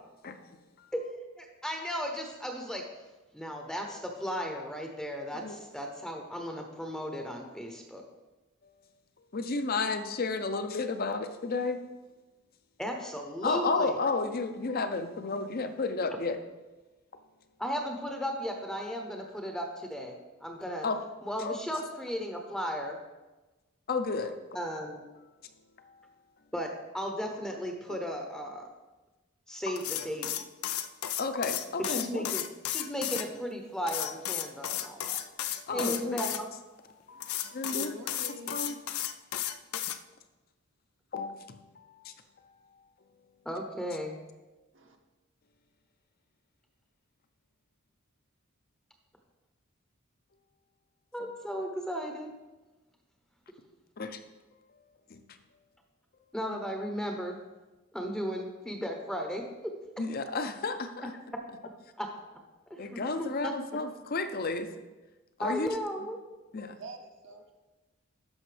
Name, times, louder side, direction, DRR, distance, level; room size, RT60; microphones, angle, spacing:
voice 1, 1.4-2.8 3.3-8.0 12.8-14.0 17.6-20.1 20.4-20.9 21.2-23.0 24.5-25.0 26.5-28.7 29.5-30.3 31.8-32.4 32.7-35.2 35.7-36.5 43.4-44.2 51.1-52.3 56.3-57.4 57.9-59.7 62.0-62.1 62.7-63.5 65.4-66.2, equal, 5° left, 2 dB, 0.7 m, -35 dB
voice 2, 9.3-11.8 13.4-16.4 20.8-21.0 21.5-21.6 23.9-24.4 25.8-25.9 31.2-32.3 35.7-36.3 36.9-37.9 38.5-38.8 41.1-42.1 54.0-54.2 55.1-55.2 60.0-61.1 62.8-64.7 65.4-65.7 66.5-66.8, left 3 dB, 45° left, 9 dB, 0.6 m, -32 dB
sound 1, 29.7-33.3 33.9-36.4 37.2-40.0, left 11 dB, 85° left, 0.4 m, -33 dB
voice 3, 37.1-39.0 44.7-45.0 66.8-67.5, right 1 dB, 60° right, 3 dB, 0.9 m, -46 dB
12.5 x 5.3 x 3.3 m, 1.1 s
head